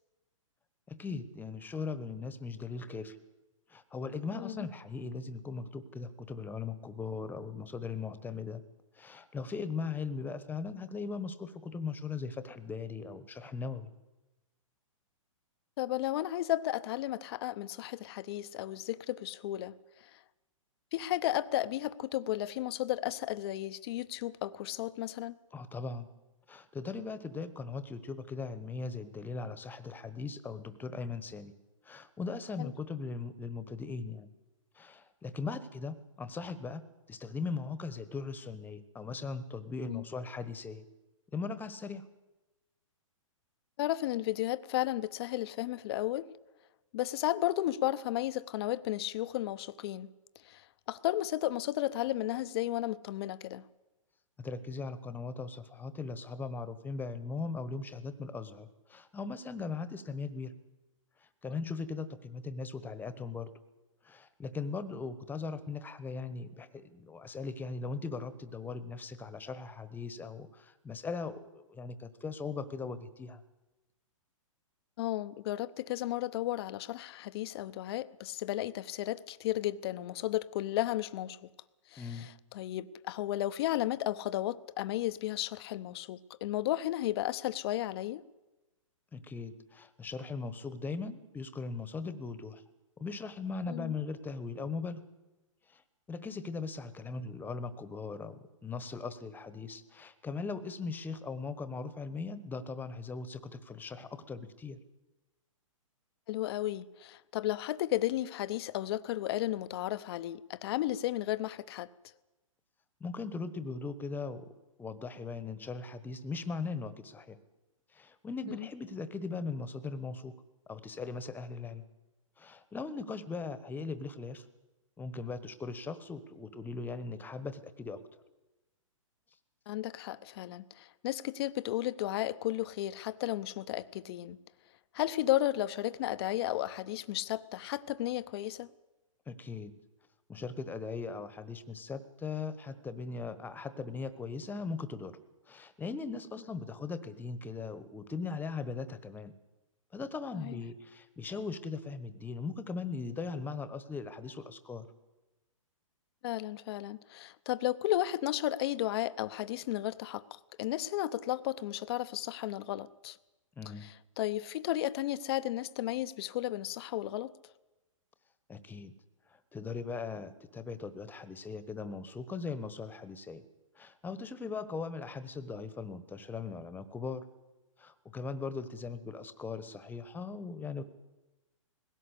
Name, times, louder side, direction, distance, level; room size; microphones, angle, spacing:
voice 1, 0.9-3.2 3.7-8.6 9.0-13.9 25.5-26.1 26.5-31.5 31.8-34.3 34.7-40.8 41.3-42.0 54.4-60.5 61.4-63.5 64.0-73.4 82.0-82.3 89.1-92.6 93.0-95.0 95.7-95.8 96.1-104.8 113.0-114.4 114.8-117.4 117.9-120.3 120.7-121.8 122.4-124.4 125.0-128.0 139.3-139.7 140.3-145.2 145.5-149.3 149.9-154.9 163.6-163.9 168.5-168.9 169.5-173.4 173.8-177.2 177.8-180.8, left 4 dB, 10° left, 1.2 m, -39 dB
voice 2, 4.3-4.7 15.8-19.7 20.0-20.2 20.9-25.3 32.6-32.7 39.8-40.0 43.8-46.2 46.9-50.1 50.4-53.6 75.0-81.4 81.9-88.2 93.7-93.9 106.3-111.9 118.5-118.7 129.7-134.4 134.9-138.7 150.3-150.6 156.2-163.2 163.8-167.3, left 14 dB, 50° left, 0.8 m, -33 dB
20.0 x 16.5 x 8.3 m
hypercardioid pair, 125°, 17 cm